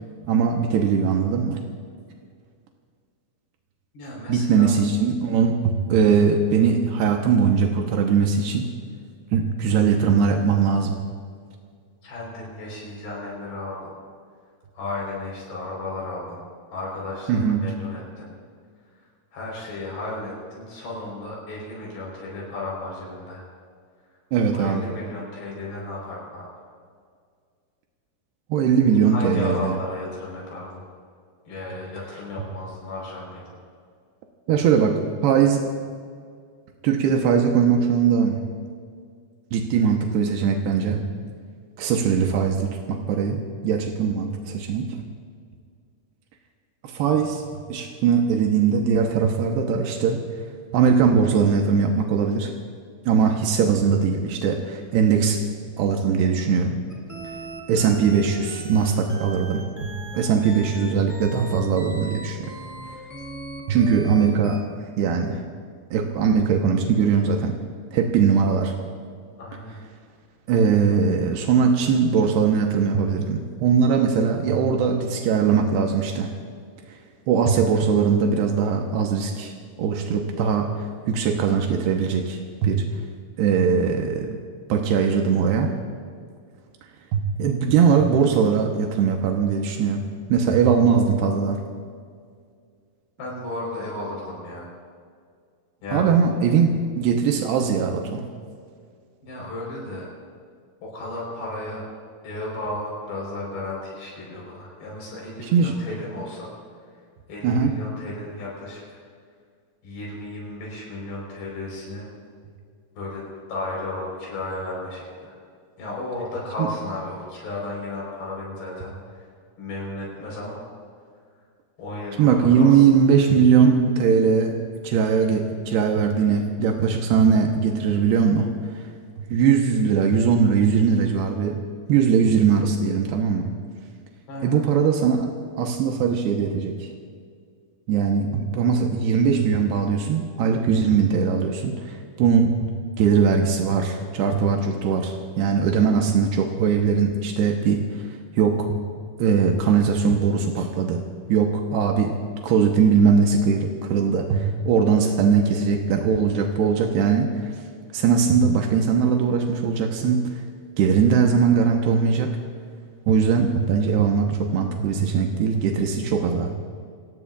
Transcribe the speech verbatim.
Ama bitebiliyor, anladın mı? Ya bitmemesi için, onun e, beni hayatım boyunca kurtarabilmesi için güzel yatırımlar yapmam lazım. Kendin yaşayacağın evleri aldın. Ailene işte arabalar aldın. Hı Arkadaşlarını hı. memnun ettin. Her şeyi hallettin. Sonunda elli milyon T L paran var cebinde. Evet Bu abi. elli milyon T L'yle ne yapardın abi? O elli milyon Hangi T L'de. alanlara yatırım yapardın? Ya, yatırım yapmazdın, harcar mıydın? Ya şöyle bak, faiz, Türkiye'de faize koymak şu anda ciddi mantıklı bir seçenek bence. Kısa süreli faizde tutmak parayı gerçekten mantıklı seçenek. Faiz şıkkını elediğimde diğer taraflarda da işte Amerikan borsalarına yatırım yapmak olabilir. Ama hisse bazında değil. İşte endeks alırdım diye düşünüyorum. S and P beş yüz, Nasdaq alırdım. S and P beş yüz özellikle daha fazla alırdım diye düşünüyorum. Çünkü Amerika, yani Amerika ekonomisini görüyorum zaten. Hep bir numaralar. Ee, sonra Çin borsalarına yatırım yapabilirdim. Onlara mesela, ya orada riski ayarlamak lazım işte. O Asya borsalarında biraz daha az risk oluşturup daha yüksek kazanç getirebilecek bir e, bakiye ayırdım oraya. E, genel olarak borsalara yatırım yapardım diye düşünüyorum. Mesela ev almazdım fazladan. Ben bu arada ev alırdım ya. Abi Yani ama evin getirisi az ya Batu. ya öyle de o kadar paraya eve bağlamak biraz daha garanti iş geliyor bana. Ya mesela elli Şimdi milyon T L'm olsa hı elli hı. milyon T L'nin yaklaşık yirmi yirmi beş milyon T L'sini böyle daire alıp kiraya verme şekli. Ya o orada Şimdi, kalsın abi. O kiradan gelen para beni zaten memnun etmez ama o ev şimdi bak, orada kalsın. yirmi yirmi beş milyon T L kiraya ge- kiraya verdiğini yaklaşık sana ne getirir biliyor musun? yüz lira, yüz on lira, yüz yirmi lira civarı bir, yüz ile yüz yirmi arası diyelim, tamam mı? E bu Aynen. para da sana aslında sadece şeyde yetecek. Yani ama yirmi beş milyon bağlıyorsun, aylık yüz yirmi bin T L alıyorsun. Bunun gelir vergisi var, çarpı var, çurtu var. Yani ödemen aslında çok. O evlerin işte bir, yok e, kanalizasyon borusu patladı. Yok abi, klozetin bilmem nesi kırıldı. Oradan senden kesecekler. O olacak, bu olacak yani. Sen aslında başka insanlarla da uğraşmış olacaksın. Gelirin de her zaman garanti olmayacak. O yüzden bence ev almak çok mantıklı bir seçenek değil. Getirisi çok az abi.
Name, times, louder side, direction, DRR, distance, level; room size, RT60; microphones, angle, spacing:
voice 1, 0.3-1.6 4.3-5.6 5.9-8.7 9.3-11.0 17.3-17.6 24.3-24.8 28.5-29.7 34.5-35.6 36.8-38.4 39.5-41.0 41.8-45.0 46.9-47.4 47.7-50.2 50.7-52.5 53.1-55.4 55.8-56.8 57.7-59.6 60.1-62.4 63.7-64.6 65.0-65.4 65.9-67.6 67.9-68.7 70.5-76.3 77.3-80.7 81.1-82.9 83.4-84.4 84.7-85.7 87.1-90.0 90.3-91.6 95.9-98.2 105.5-105.8 107.4-107.7 116.6-116.7 122.2-124.5 124.8-128.5 129.2-131.6 131.9-133.5 134.4-135.3 135.6-136.8 137.9-142.7 143.0-147.8 148.4-148.8 149.2-151.0 151.3-152.1 152.4-157.3 157.9-160.2 160.8-162.4 163.1-166.5, right 6 dB, 85° right, 2 dB, 3.1 m, -20 dB
voice 2, 3.9-4.7 12.0-14.0 14.7-16.4 16.7-18.3 19.3-23.5 24.5-26.5 28.8-30.8 31.4-33.6 60.1-60.6 69.4-69.8 93.2-94.7 95.8-96.2 99.2-100.1 100.8-101.8 102.2-106.5 107.3-109.0 109.8-112.1 113.0-113.2 113.5-115.3 115.8-119.3 119.6-120.6 121.8-122.9 134.3-134.7, left 2 dB, 70° left, -4 dB, 6.4 m, -34 dB
sound 1, 56.9-64.6, right 1 dB, 5° right, 1.8 m, -38 dB
28.0 x 18.5 x 2.5 m, 2.1 s
omnidirectional pair, 4.7 m